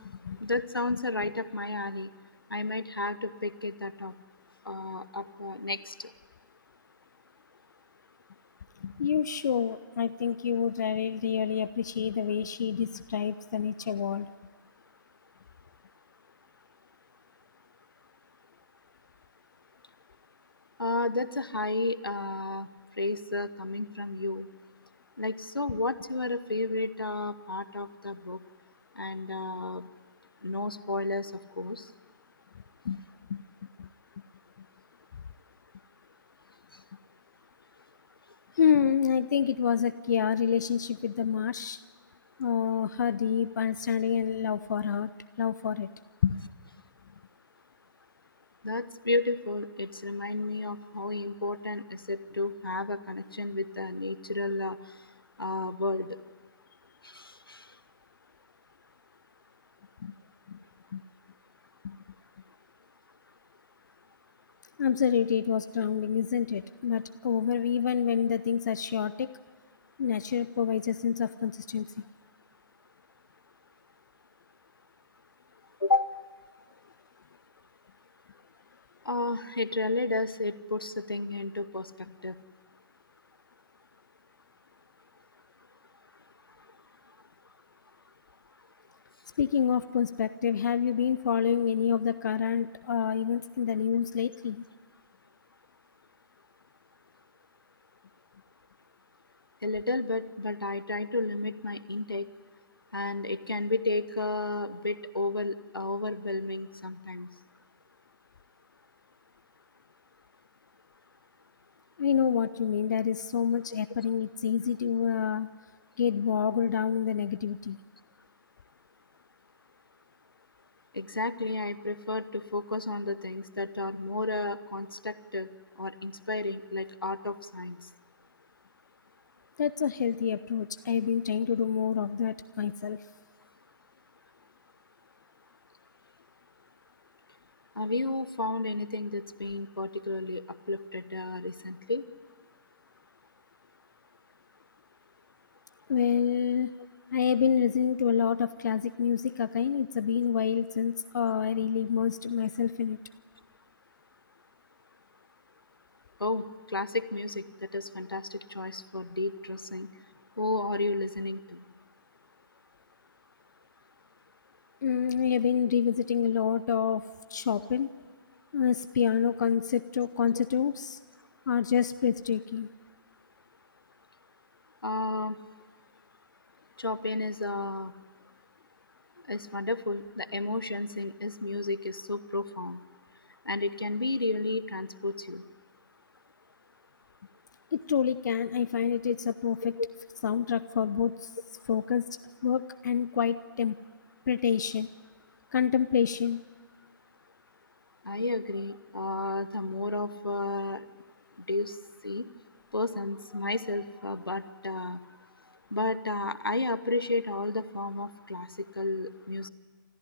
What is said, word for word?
That sounds uh, right up my alley. I might have to pick it that up, uh, up uh, next. You sure? I think you would really, really appreciate the way she describes the nature world. Uh, that's a high uh, praise uh, coming from you. Like, so what's your favorite uh, part of the book? And uh, no spoilers, of course. Hmm, I think it was a Kia relationship with the marsh, uh, her deep understanding and love for art, love for it. That's beautiful. It's remind me of how important is it to have a connection with the natural uh, uh, world. Absolutely, it was grounding, isn't it? But over even when the things are chaotic, nature provides a sense of consistency. Uh, it really does. It puts the thing into perspective. Speaking of perspective, have you been following any of the current uh, events in the news lately? A little bit, but I try to limit my intake, and it can be take a bit over overwhelming sometimes. I know what you mean. There is so much happening. It's easy to uh, get bogged down in the negativity. Exactly, I prefer to focus on the things that are more uh, constructive or inspiring, like art of science. That's a healthy approach. I've been trying to do more of that myself. Have you found anything that's been particularly uplifted uh, recently? Well, I have been listening to a lot of classic music again. It's been a while since uh, I really immersed myself in it. Oh, classic music. That is fantastic choice for de-stressing. Who are you listening to? Mm, I have been revisiting a lot of Chopin. His piano concerto, concertos are just breathtaking. Uh, Chopin is uh, is wonderful. The emotions in his music is so profound, and it can be really transports you. It truly can. I find it it's a perfect soundtrack for both focused work and quiet temperation, contemplation. I agree. Uh, the more of a Deusy persons myself, uh, but uh, but uh, I appreciate all the form of classical music.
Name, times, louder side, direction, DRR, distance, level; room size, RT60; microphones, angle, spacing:
voice 1, 0.4-2.1 2.5-4.1 4.6-6.1 20.8-22.7 23.0-24.5 25.2-28.4 29.0-29.9 30.4-31.9 48.6-54.8 55.4-56.1 57.0-57.6 75.8-76.1 79.0-82.3 99.6-102.3 102.9-107.3 120.9-125.5 125.8-127.8 137.8-142.0 156.2-157.4 157.7-159.9 160.4-161.7 174.8-175.4 176.8-177.9 179.3-182.8 183.4-185.4 189.8-189.9 198.0-200.8 201.5-201.8 202.0-202.2 202.7-205.0 205.7-209.5, left 2 dB, 90° left, 13 dB, 1.1 m, -32 dB
voice 2, 8.8-14.3 32.8-33.0 33.3-33.4 33.8-33.9 38.6-41.8 42.4-45.1 45.4-45.9 46.2-46.5 60.0-60.1 60.5-60.6 60.9-61.0 61.8-62.0 64.8-69.3 70.0-71.9 89.4-94.6 112.0-115.5 116.0-117.8 129.6-133.0 145.9-146.7 147.1-153.0 164.8-167.0 167.3-167.9 168.5-171.0 171.5-172.7 187.7-189.7 190.2-191.3 191.7-192.0 192.4-193.7 194.3-194.9 195.5-196.4, left 8 dB, 55° left, 13 dB, 0.7 m, -27 dB
28.5 x 14.0 x 9.9 m, 1.4 s
figure-of-eight pair, 130°, 12 cm